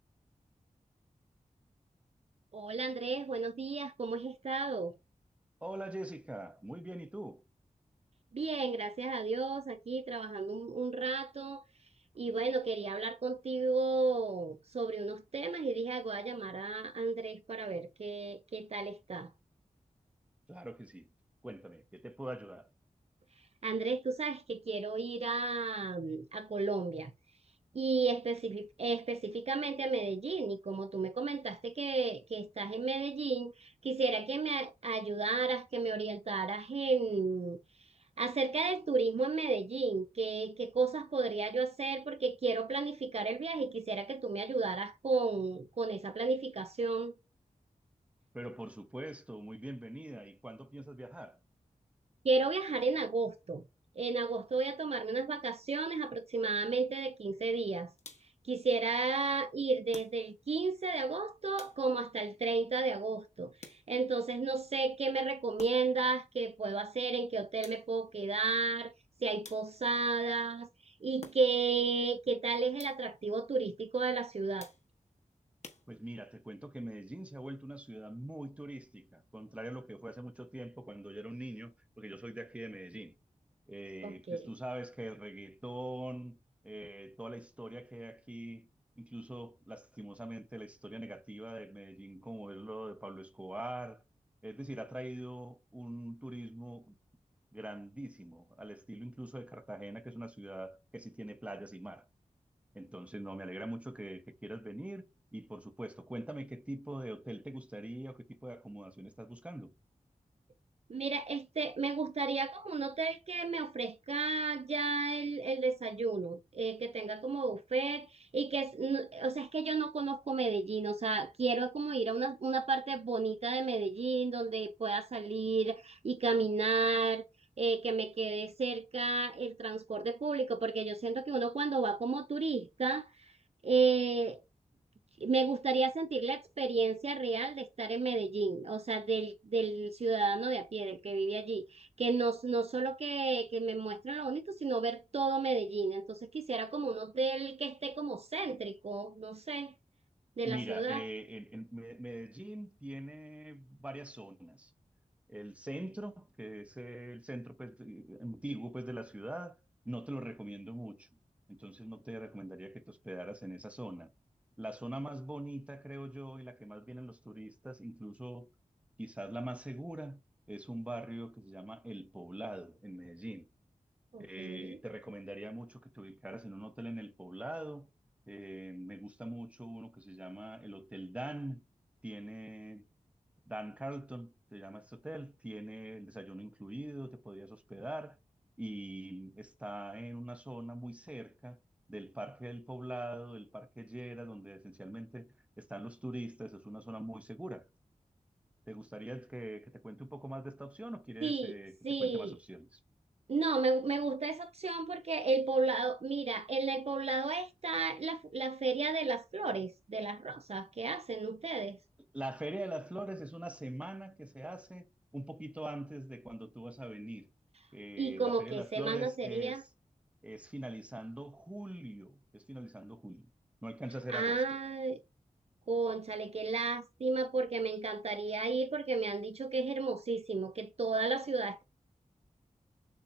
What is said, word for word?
Hola Andrés, buenos días, ¿cómo has estado? Hola Jessica, muy bien, ¿y tú? Bien, gracias a Dios, aquí trabajando un, un rato y bueno, quería hablar contigo sobre unos temas y dije, "Ah, voy a llamar a Andrés para ver qué, qué tal está. Claro que sí. Cuéntame, ¿qué te puedo ayudar? Andrés, tú sabes que quiero ir a, a Colombia y especi- específicamente a Medellín. Y como tú me comentaste que, que estás en Medellín, quisiera que me a- ayudaras, que me orientaras en acerca del turismo en Medellín. ¿Qué, qué cosas podría yo hacer? Porque quiero planificar el viaje y quisiera que tú me ayudaras con, con esa planificación. Pero por supuesto, muy bienvenida. ¿Y cuándo piensas viajar? Quiero viajar en agosto. En agosto voy a tomarme unas vacaciones aproximadamente de quince días. Quisiera ir desde el quince de agosto como hasta el treinta de agosto. Entonces no sé qué me recomiendas, qué puedo hacer, en qué hotel me puedo quedar, si hay posadas y qué, qué tal es el atractivo turístico de la ciudad. Pues mira, te cuento que Medellín se ha vuelto una ciudad muy turística, contrario a lo que fue hace mucho tiempo cuando yo era un niño, porque yo soy de aquí de Medellín. Eh, Ok. Pues tú sabes que el reggaetón, eh, toda la historia que hay aquí, incluso lastimosamente la historia negativa de Medellín, como es lo de Pablo Escobar, es decir, ha traído un turismo grandísimo, al estilo incluso de Cartagena, que es una ciudad que sí tiene playas y mar. Entonces, no, me alegra mucho que, que quieras venir y por supuesto, cuéntame qué tipo de hotel te gustaría o qué tipo de acomodación estás buscando. Mira, este, me gustaría como un hotel que me ofrezca ya el, el desayuno, eh, que tenga como buffet y que, es- no- o sea, es que yo no conozco Medellín, o sea, quiero como ir a una, una parte bonita de Medellín donde pueda salir y caminar, eh, que me quede cerca el transporte público, porque yo siento que uno cuando va como turista, eh, me gustaría sentir la experiencia real de estar en Medellín, o sea, del, del ciudadano de a pie, del que vive allí, que no, no solo que, que me muestren lo bonito, sino ver todo Medellín. Entonces quisiera como un hotel que esté como céntrico, no sé, de la Mira, ciudad. eh, en, en Me- Medellín tiene varias zonas. El centro, que es el centro pues, de- antiguo pues, de la ciudad, no te lo recomiendo mucho. Entonces no te recomendaría que te hospedaras en esa zona. La zona más bonita, creo yo, y la que más vienen los turistas, incluso quizás la más segura, es un barrio que se llama El Poblado en Medellín. Ok. Eh, te recomendaría mucho que te ubicaras en un hotel en El Poblado. Eh, me gusta mucho uno que se llama el Hotel Dan. Tiene Dan Carlton, se llama este hotel. Tiene el desayuno incluido, te podías hospedar y está en una zona muy cerca del Parque del Poblado, del Parque Llera, donde esencialmente están los turistas. Es una zona muy segura. ¿Te gustaría que, que te cuente un poco más de esta opción o quieres Sí, eh, que te cuente más sí. opciones? No, me, me gusta esa opción porque el poblado, mira, en el poblado está la, la feria de las flores, de las rosas, ¿qué hacen ustedes? La Feria de las Flores es una semana que se hace un poquito antes de cuando tú vas a venir. ¿Y Eh, la como Feria de qué las semana Flores sería? es, es finalizando julio, es finalizando julio, no alcanza a ser agosto. Ay, cónchale, qué lástima porque me encantaría ir porque me han dicho que es hermosísimo, que toda la ciudad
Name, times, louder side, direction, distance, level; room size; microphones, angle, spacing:
voice 1, 2.5-4.9 8.3-11.6 12.2-19.3 23.6-27.1 27.7-37.6 38.2-47.1 52.2-53.6 54.0-57.9 58.5-68.9 69.2-70.7 71.0-74.7 84.0-84.5 110.9-127.2 127.6-133.1 133.6-134.4 135.2-149.7 150.4-151.0 174.1-174.8 201.2-201.6 201.8-202.4 203.3-211.8 218.0-219.6 224.1-225.0 225.7-231.6, right 4 dB, 50° right, 0.5 m, -33 dB
voice 2, 5.6-7.4 20.5-21.1 21.4-22.7 48.3-51.4 75.9-83.1 83.7-86.4 86.6-88.7 89.0-94.0 94.4-96.9 97.5-102.1 102.7-109.7 150.4-154.7 155.3-159.6 159.8-161.1 161.5-164.1 164.6-168.5 169.0-170.2 170.5-173.5 174.2-177.9 178.3-181.6 182.0-182.9 183.5-188.2 188.6-191.6 191.9-197.7 198.7-202.8 212.1-217.3 217.7-219.6 220.2-223.3 223.6-224.4, right 1 dB, 10° right, 0.7 m, -43 dB
sound 1, 58.0-58.5 59.9-60.6 61.6-62.2 63.6-64.2 65.6-66.1 67.6-68.1 69.4-70.0 71.2-71.8 72.8-73.2 74.6-75.1 75.6-76.4, left 3 dB, 55° left, 1.2 m, -53 dB
6.9 x 2.8 x 2.6 m
wide cardioid pair, 90°, 14 cm